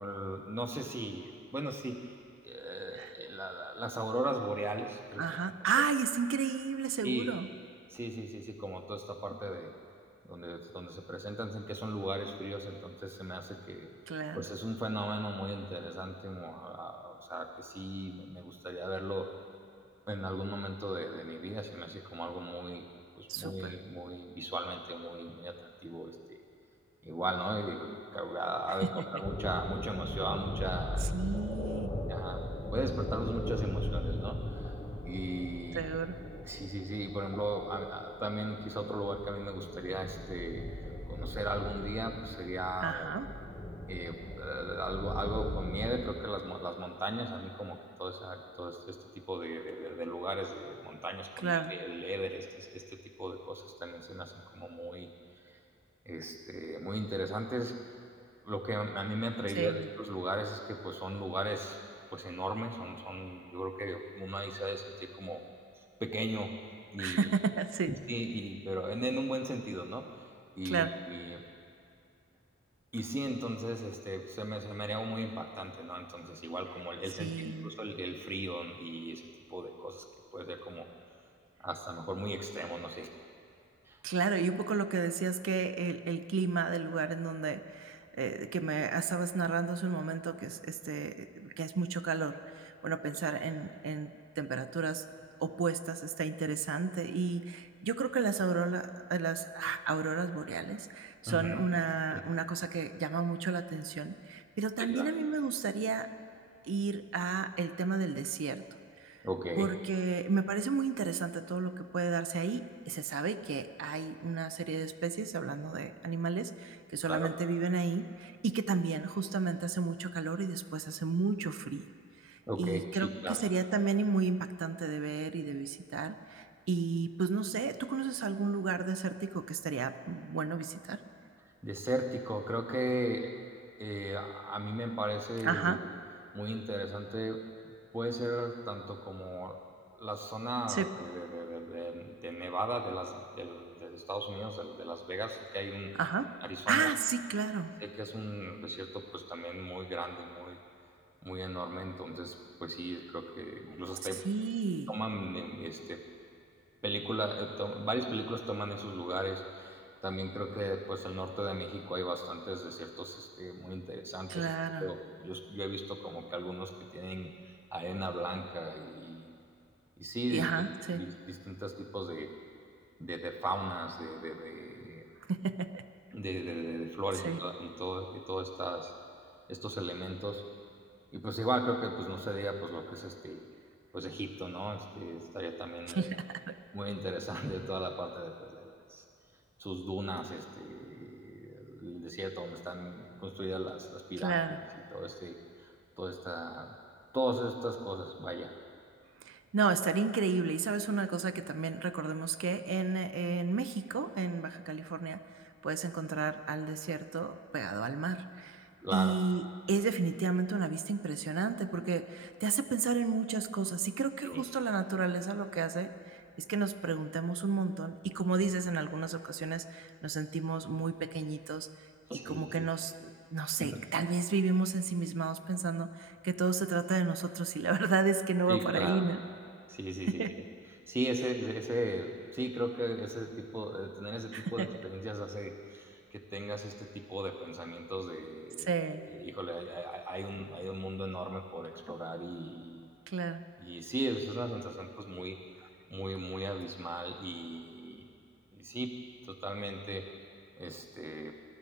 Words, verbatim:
Por no sé si, bueno, sí, eh, la la las auroras boreales, creo que Ajá. ¡Ay, es increíble, seguro! Sí, sí, sí, sí, sí, como toda esta parte de donde donde se presentan, dicen que son lugares fríos, entonces se me hace que, pues, Claro. es un fenómeno muy interesante, como, ah, o sea, que sí me me gustaría verlo en algún momento de de mi vida, se me hace como algo muy, pues, Súper. muy muy visualmente muy muy atractivo, este, igual, ¿no? Y que ha ha de causar mucha mucha emoción, mucha Sí. ajá, puede despertarnos muchas emociones, ¿no? Y Seguro. sí, sí, sí, por ejemplo, a a también quizá otro lugar que a mí me gustaría, este, conocer algún día, pues, sería, Ajá. eh, algo algo con nieve, creo que las mon las montañas, a mí como que todo esa todo este este tipo de de de lugares, de montañas con Claro. nieve, el Everest, este este tipo de cosas también se me hacen como muy, este, muy interesantes. Lo que a mí me atraería de Sí. estos lugares es que, pues, son lugares, pues, enormes, son son yo creo que uno ahí se ha de sentir como pequeño y Sí. sí, y pero en en un buen sentido, ¿no? Y Claro. y y sí, entonces, este, se me se me haría muy impactante, ¿no? Entonces, igual como el el sentir Sí. incluso el el frío y ese tipo de cosas que puede ser como hasta a lo mejor muy extremo, no sé. Claro, y un poco lo que decías que el el clima del lugar en donde, eh, que me estabas narrando hace un momento, que es, este, que es mucho calor. Bueno, pensar en en temperaturas opuestas está interesante, y yo creo que las aurora las, ah, auroras boreales son Ujú. una una cosa que llama mucho la atención, pero Sí, también a mí claro. me gustaría ir a el tema del desierto, Okey. porque me parece muy interesante todo lo que puede darse ahí. Se sabe que hay una serie de especies, hablando de animales, que solamente Claro. viven ahí, y que también justamente hace mucho calor y después hace mucho frío. Y Okey, sí, creo que claro. sería también y muy impactante de ver y de visitar. Y, pues, no sé, ¿tú conoces algún lugar desértico que estaría bueno visitar? Desértico, creo que, eh, a mí me parece Ajá. muy interesante, puede ser tanto como la zona Sí. de de de de de Nevada, de las del de Estados Unidos, de de Las Vegas, que hay un Ajá. Arizona, ¡Ah, sí, claro! sé que es un desierto, pues, también muy grande, muy muy enorme, entonces, pues sí, creo que incluso hasta Sí. toman, este, película, eh, to varias películas toman esos lugares. También creo que, pues, el norte de México hay bastantes desiertos, este, muy interesantes. Claro. Yo yo yo he visto como que algunos que tienen arena blanca y y sí, Y ajá, di sí. dis distintos tipos de de de faunas, de de de de de de flores y Sí. toda y todo y todas estas estos elementos. Y, pues, igual creo que, pues, no se diga, pues, lo que es, este, pues, Egipto, ¿no? Este, estaría también muy Claro. muy interesante toda la parte de, pues, de sus dunas, este, el desierto donde están construidas las las Claro. pirámides y todo este toda esta todas estas cosas, vaya. No, estaría increíble. Y, ¿sabes una cosa? Que también recordemos que en en México, en Baja California, puedes encontrar al desierto pegado al mar. Claro. Y es definitivamente una vista impresionante, porque te hace pensar en muchas cosas. Y creo que justo Sí. la naturaleza lo que hace es que nos preguntemos un montón, y como dices, en algunas ocasiones nos sentimos muy pequeñitos y como que Sí. nos, no sé, tal vez vivimos ensimismados pensando que todo se trata de nosotros, y la verdad es que no va Sí, por ahí, ¿no? claro. Sí, sí, sí. Sí, ese ese sí, creo que ese tipo de tener ese tipo de experiencias hace que tengas este tipo de pensamientos de, Sí. híjole, hay hay hay un hay un mundo enorme por explorar y Claro. y sí, es una sensación, pues, muy muy muy abismal y y sí, totalmente, este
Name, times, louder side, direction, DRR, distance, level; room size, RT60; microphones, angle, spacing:
voice 1, 0.0-2.1 2.4-5.2 7.0-7.3 7.9-9.7 10.3-13.9 14.3-19.3 20.1-22.9 23.2-26.4 27.0-31.1 32.1-32.4 32.7-34.7 35.1-35.8 36.4-40.6 41.1-43.1 43.9-49.0 49.3-55.1 55.4-55.6 56.1-57.8 58.4-61.8 62.1-65.4 66.0-66.6 66.9-67.3 67.9-70.3 70.6-71.4 72.9-80.0 80.3-80.9 81.6-83.1 83.9-84.0 101.3-101.6 102.1-102.2 104.8-105.1 109.2-109.7 117.1-117.3 122.5-123.4 131.6-133.3 133.8-135.9 136.3-137.4 137.9-139.6 140.0-145.9 146.4-146.9 147.8-150.6 151.2-154.2 154.9-156.0 156.8-164.5 164.8-169.3 170.0-170.6 170.9-172.3 173.0-175.1 176.1-178.9 179.5-180.5 181.1-183.5 183.9-186.1 186.7-189.0 189.6-194.4 194.9-196.7 197.1-198.6 208.8-209.2 214.2-214.4 222.1-222.6 223.6-223.8 228.5-229.0 229.7-230.2 230.9-242.9 243.6-245.4 245.9-248.0 248.5-248.9 249.3-250.1 250.6-251.3, right 1 dB, 10° right, 4 dB, 0.8 m, -38 dB
voice 2, 5.2-7.5 14.1-14.5 23.3-23.8 28.8-28.9 31.1-31.9 35.7-36.2 42.8-43.3 51.4-51.7 59.6-59.9 67.0-68.0 70.6-70.9 77.2-77.7 84.0-95.0 95.4-106.1 106.7-108.6 109.0-109.2 109.6-121.8 122.2-131.0 135.4-135.8 140.7-140.9 146.0-146.3 146.7-147.7 154.2-154.9 164.3-164.9 170.3-171.0 175.3-175.8 177.2-177.4 186.0-186.6 194.2-194.6 199.2-205.2 205.6-208.6 208.9-216.2 216.5-221.7 222.3-229.2 230.1-230.3 234.3-234.7 238.6-239.1 243.1-243.4, right 5 dB, 85° right, 10 dB, 0.4 m, -32 dB
sound 1, 29.2-46.0, left 1 dB, 25° left, 0.8 m, -38 dB
18.0 x 12.5 x 3.6 m, 2.5 s
head